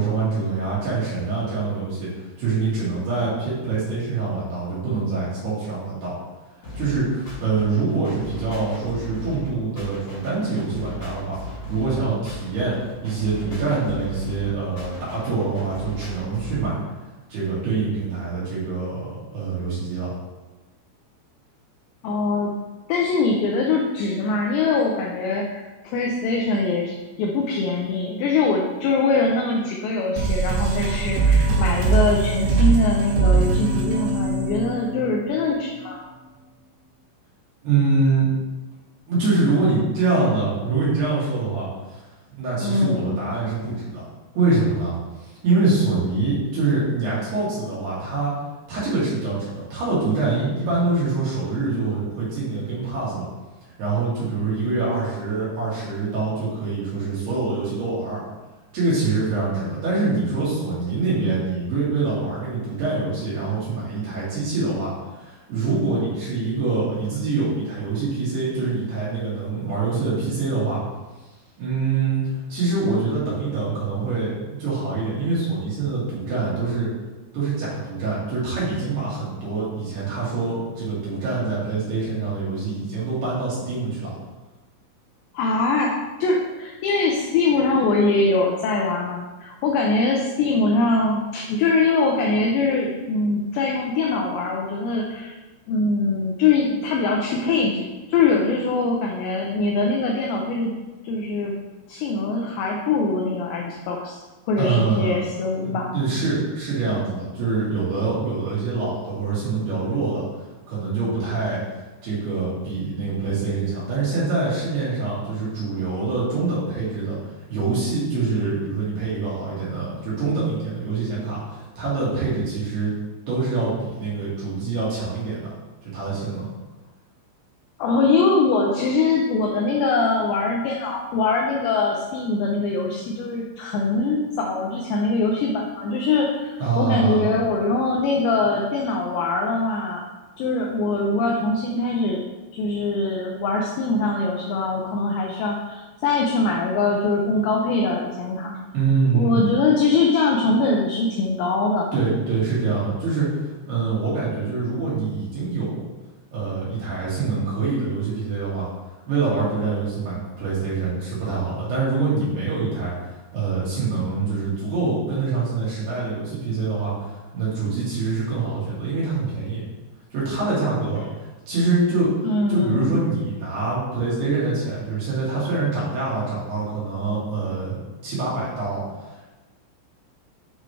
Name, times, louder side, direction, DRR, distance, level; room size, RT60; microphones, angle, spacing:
voice 1, 0.0-6.1 6.6-16.8 17.3-20.1 37.6-38.3 39.1-42.0 42.3-44.0 44.4-44.9 45.2-48.3 48.7-53.3 53.8-58.2 58.7-70.8 71.6-72.2 72.5-76.9 77.3-84.1 104.6-105.2 105.5-110.2 110.7-111.6 112.0-123.0 123.3-125.5 125.9-126.5 136.6-137.3 148.7-149.4 151.9-155.9 156.3-158.7 159.1-162.9 163.3-169.6 170.1-171.0 171.5-172.1 172.5-178.8 179.1-179.3, right 4 dB, 65° right, -8 dB, 3.4 m, -25 dB
sound 1, 6.6-16.6, equal, 55° left, 1.6 m, -37 dB
voice 2, 22.0-22.5 22.9-36.0 42.6-43.2 85.3-95.3 95.7-100.7 101.0-101.6 101.9-104.2 104.5-105.9 127.8-136.5 136.8-140.1 140.4-142.2 142.5-148.6 149.1-151.9 172.2-173.0, left 3 dB, 80° left, -1 dB, 2.6 m, -22 dB
sound 2, 30.2-35.5, right 4 dB, 90° right, 3.8 m, -21 dB
9.1 x 3.7 x 3.2 m, 1.2 s
omnidirectional pair, 5.6 m